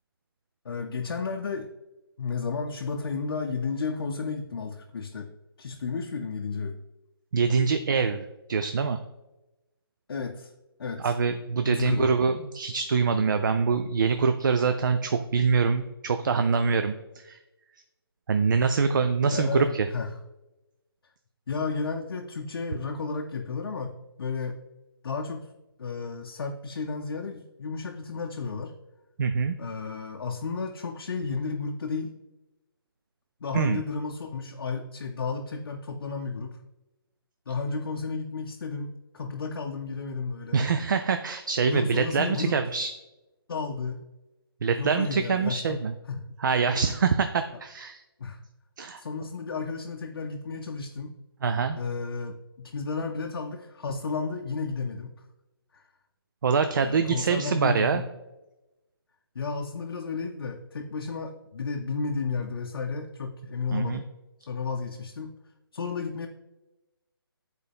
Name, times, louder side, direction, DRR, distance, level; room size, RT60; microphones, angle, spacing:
voice 1, 0.6-1.7 2.2-5.3 5.6-6.8 10.1-10.5 10.8-11.2 11.7-12.1 19.2-20.1 21.5-24.6 25.0-25.5 25.8-28.7 29.6-32.2 33.4-36.6 37.5-40.6 41.7-42.6 43.5-44.0 44.7-45.8 46.1-46.3 47.5-47.6 48.2-48.4 49.0-51.2 51.8-55.1 55.7-55.8 56.8-58.1 59.3-64.1 64.5-65.3 65.7-66.3, left 4 dB, 65° left, 2 dB, 0.6 m, -32 dB
voice 2, 7.3-9.0 11.0-16.9 17.2-17.4 18.3-19.9 29.2-29.5 33.5-33.8 40.5-42.9 44.6-45.9 46.4-48.0 48.8-49.0 51.4-51.8 56.4-58.0 63.7-64.0, right 5 dB, 55° right, 8 dB, 0.4 m, -24 dB
9.0 x 4.1 x 3.4 m, 1.0 s
hypercardioid pair, 170°, 13 cm